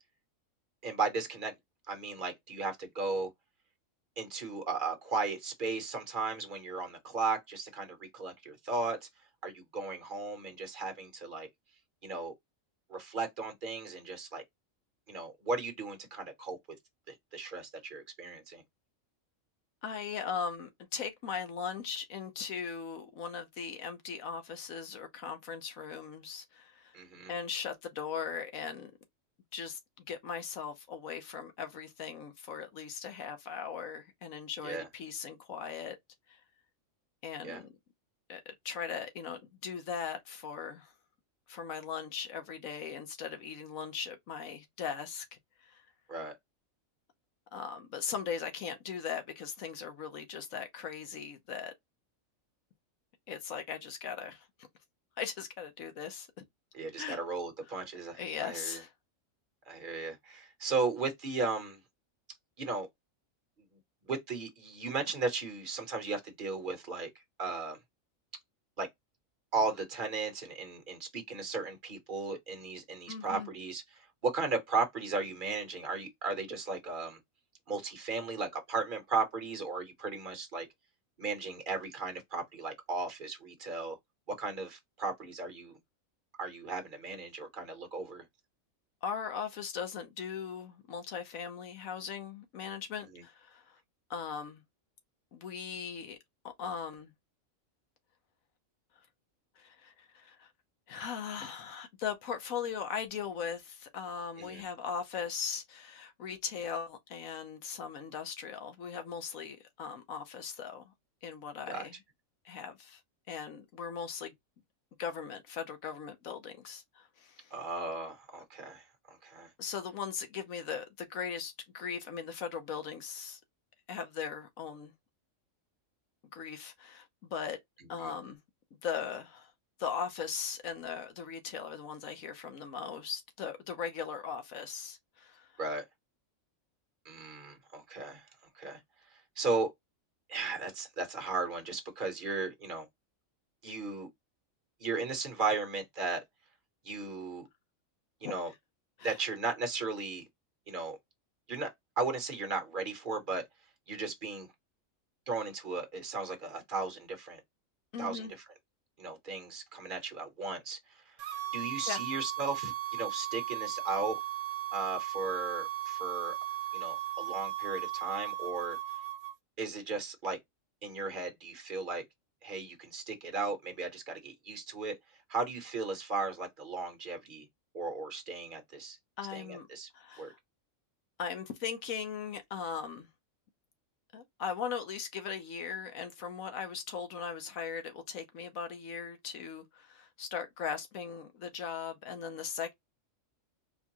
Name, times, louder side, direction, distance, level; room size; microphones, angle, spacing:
voice 1, 0.8-1.5 1.9-3.3 4.2-9.0 9.4-11.5 12.0-12.3 12.9-14.4 15.1-16.6 17.1-18.6 26.9-27.3 34.6-34.9 37.4-37.6 46.1-46.3 56.7-58.8 59.7-61.8 62.6-62.9 64.1-67.1 67.4-67.8 68.8-68.9 69.5-73.8 74.2-77.2 77.7-80.7 81.2-84.0 84.3-85.8 86.4-88.2 93.1-93.2 104.4-104.6 111.7-111.9 117.5-118.8 119.2-119.5 128.0-128.1 135.6-135.8 137.0-138.2 138.5-138.8 139.4-139.7 140.3-142.8 143.6-144.1 144.8-146.2 146.8-147.5 148.2-148.5 149.0-150.2 150.7-151.0 151.5-151.7 152.0-153.4 153.9-154.5 155.3-157.4 158.0-158.3 159.0-160.8 161.5-164.2 164.7-166.3 166.7-168.8 169.6-170.4 170.8-172.0 172.4-175.0 175.3-177.5 177.7-179.0 179.3-179.9 180.2-180.3, right 4 dB, 40° right, 1.2 m, -36 dB
voice 2, 19.8-27.0 27.3-28.9 29.5-29.8 30.1-36.0 36.3-36.4 37.2-37.7 38.3-40.9 41.5-45.8 47.5-51.7 53.3-54.5 55.2-56.3 57.0-57.2 58.1-58.9 73.1-73.5 89.0-93.8 94.1-94.6 95.3-96.2 96.6-97.1 99.6-100.5 100.9-110.9 111.2-111.9 112.4-113.0 113.3-114.3 115.0-117.5 119.6-123.4 123.9-124.9 126.3-127.6 127.9-128.4 128.8-129.5 129.8-135.5 148.2-148.3 149.0-149.2 157.9-158.3 161.9-162.0 179.2-179.7 179.9-180.4 181.2-183.1 184.1-192.7, left 7 dB, 75° left, 1.3 m, -39 dB
sound 1, 161.2-169.3, right 13 dB, 70° right, 1.0 m, -36 dB
4.4 x 2.3 x 2.9 m
omnidirectional pair, 1.4 m